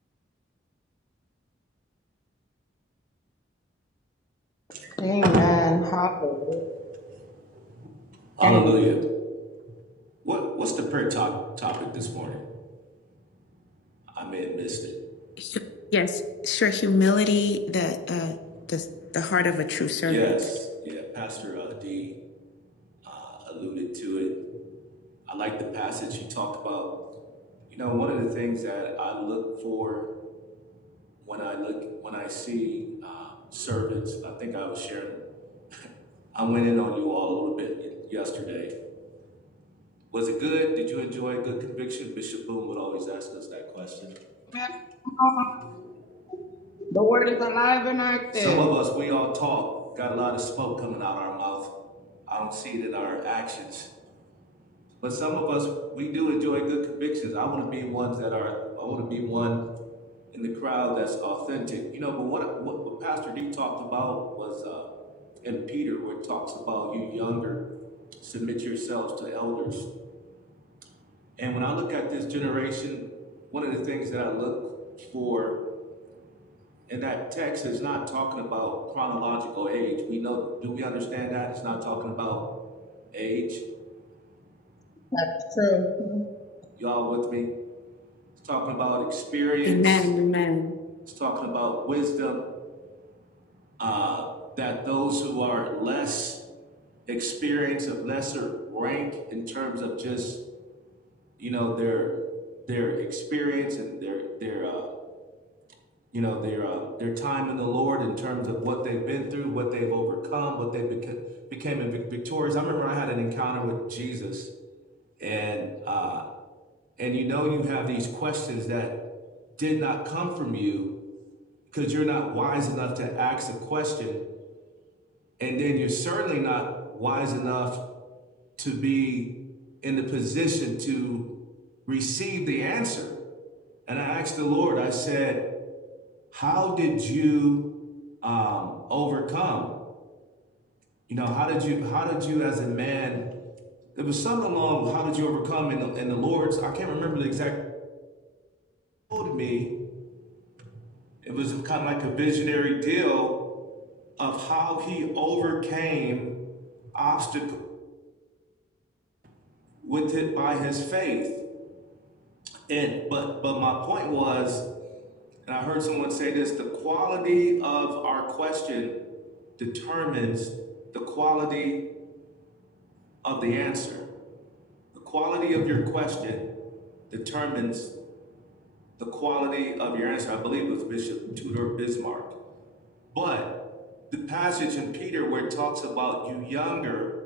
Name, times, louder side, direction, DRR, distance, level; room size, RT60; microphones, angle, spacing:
voice 1, 5.0-6.6 8.4-8.6 44.5-44.7 45.2-45.4 46.9-48.7 85.1-86.2, left 2 dB, 20° left, 6 dB, 0.6 m, -23 dB
voice 2, 8.4-9.0 10.2-12.4 14.1-14.9 20.1-22.1 23.0-24.3 25.3-26.9 27.7-30.0 31.3-31.7 32.0-35.1 35.7-35.9 36.3-38.7 40.1-44.1 48.3-49.7 49.9-51.7 52.3-53.9 55.0-59.6 60.3-64.9 65.4-67.6 68.2-69.8 71.4-73.0 73.5-74.5 75.0-75.5 76.9-82.4 83.1-83.6 86.8-87.5 88.4-90.0 91.2-92.4 93.8-94.3 94.6-96.4 97.1-100.4 101.4-102.1 102.7-104.9 106.1-111.2 111.6-114.5 115.2-116.2 117.0-118.9 119.6-120.9 121.7-124.2 125.4-127.8 128.6-129.3 129.8-131.2 131.9-133.1 133.9-135.4 136.3-137.6 138.2-139.7 141.1-143.2 144.0-147.5 149.1-149.9 151.2-153.3 154.2-156.3 156.9-157.6 159.8-161.3 162.7-164.6 165.5-168.9 169.6-170.5 171.1-171.8 173.2-174.0 175.1-176.4 177.1-177.9 179.1-182.2 183.1-183.4 184.3-187.1, right 1 dB, 50° right, 3 dB, 1.0 m, -28 dB
voice 3, 15.9-18.4 18.7-18.9 19.1-20.3 89.6-90.8, left 4 dB, 70° left, 11 dB, 0.5 m, -24 dB
7.6 x 7.4 x 3.3 m, 1.5 s
head